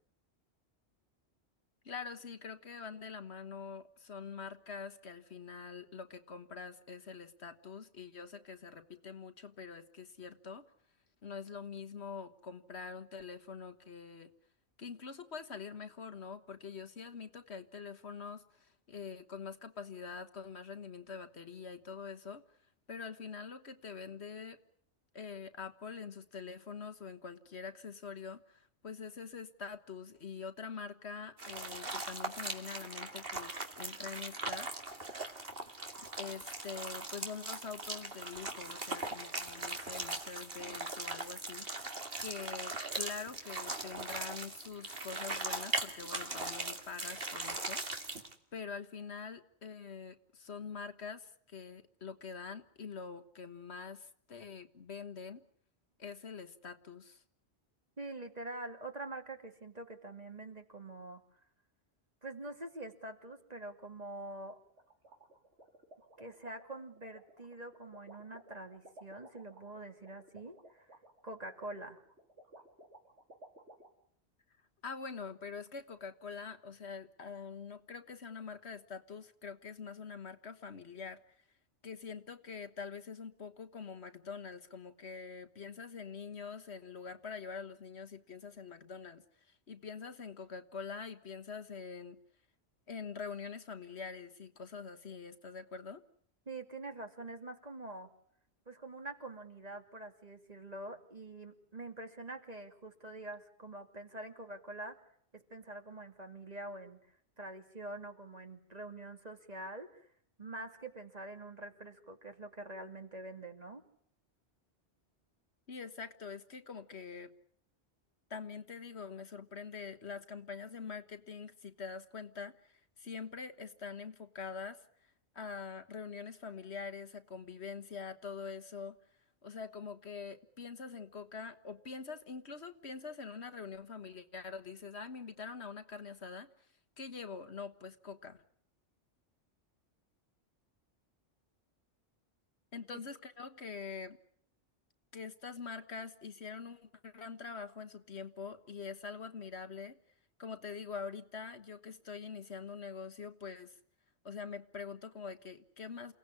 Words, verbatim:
Claro, sí, creo que van de la mano, son marcas que al final lo que compras es el estatus y yo sé que se repite mucho, pero es que es cierto, no es lo mismo comprar un teléfono que, que incluso puede salir mejor, ¿no? Porque yo sí admito que hay teléfonos eh, con más capacidad, con más rendimiento de batería y todo eso, pero al final lo que te vende eh, Apple en sus teléfonos o en cualquier accesorio pues es ese estatus. Y otra marca eh, que también se me viene a la mente que entra en estas, este, pues son los autos de lujo, o sea, como no sé, Mercedes-Benz o algo así, que claro que tendrán sus cosas buenas porque bueno, también pagas por eso, pero al final eh, son marcas que lo que dan y lo que más te venden es el estatus. Sí, literal. Otra marca que siento que también vende como, pues no sé si estatus, pero como que se ha convertido como en una tradición, si lo puedo decir así, Coca-Cola. Ah, bueno, pero es que Coca-Cola, o sea, ah, no creo que sea una marca de estatus, creo que es más una marca familiar, que siento que tal vez es un poco como McDonald's, como que piensas en niños, en lugar para llevar a los niños y piensas en McDonald's, y piensas en Coca-Cola y piensas en, en reuniones familiares y cosas así, ¿estás de acuerdo? Sí, tienes razón, es más como, pues como una comunidad, por así decirlo, y me impresiona que justo digas, como pensar en Coca-Cola es pensar como en familia o en tradición o como en reunión social, más que pensar en un refresco, que es lo que realmente vende, ¿no? Sí, exacto, es que como que también te digo, me sorprende, las campañas de marketing, si te das cuenta, siempre están enfocadas a reuniones familiares, a convivencia, a todo eso. O sea, como que piensas en Coca o piensas, incluso piensas en una reunión familiar o dices, ay, me invitaron a una carne asada, ¿qué llevo? No, pues Coca. Sí, Entonces creo que que estas marcas hicieron un gran trabajo en su tiempo y es algo admirable. Como te digo, ahorita yo que estoy iniciando un negocio, pues, o sea, me pregunto como de que, ¿qué más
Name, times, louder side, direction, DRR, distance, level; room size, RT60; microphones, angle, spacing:
voice 1, 1.9-10.6 11.2-14.3 14.8-22.4 22.9-24.6 25.1-34.7 36.2-41.7 42.2-47.8 48.5-55.4 56.0-57.2 74.8-81.2 81.8-92.2 92.9-96.0 115.7-117.3 118.3-129.0 129.4-136.7 137.0-138.4 142.7-144.2 145.1-150.0 150.4-153.8 154.3-156.1, left 5 dB, 70° left, 9 dB, 1.7 m, -45 dB
sound 1, 31.4-48.3, right 2 dB, 55° right, 2.6 m, -40 dB
voice 2, 58.0-61.2 62.2-64.6 66.2-70.9 71.2-72.0 96.5-98.1 98.7-105.0 105.3-107.0 107.4-110.1 110.4-113.8 142.9-143.0, right 2 dB, 35° right, 5 dB, 2.6 m, -45 dB
sound 2, 64.8-73.9, right 1 dB, 80° right, 4.4 m, -57 dB
29.0 x 17.5 x 9.8 m, 0.65 s
omnidirectional pair, 1.2 m